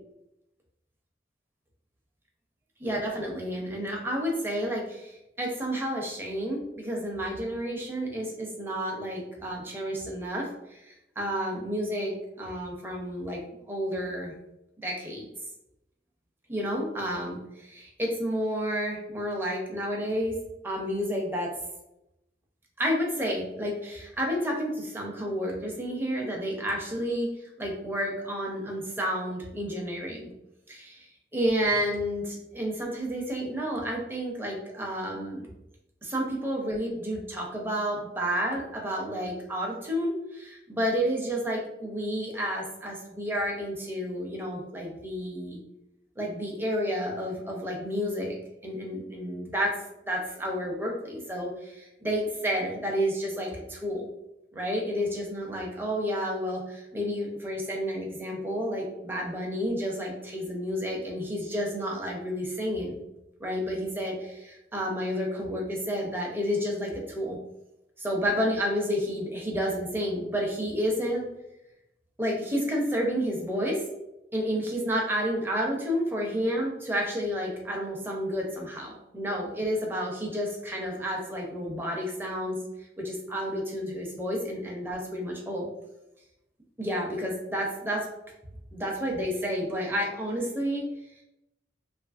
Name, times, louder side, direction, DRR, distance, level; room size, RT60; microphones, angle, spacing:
voice 1, 2.8-13.4 13.7-14.3 14.8-15.3 16.5-20.4 20.6-21.5 22.8-27.3 27.6-30.3 30.7-35.5 36.0-45.6 46.2-48.4 48.6-49.8 50.0-54.1 54.5-62.9 63.4-67.4 68.0-71.3 72.2-73.8 74.3-82.6 83.0-85.7 86.8-88.1 88.7-90.8, equal, 10° right, -1 dB, 0.5 m, -30 dB
2.8 x 2.4 x 2.3 m, 0.89 s
head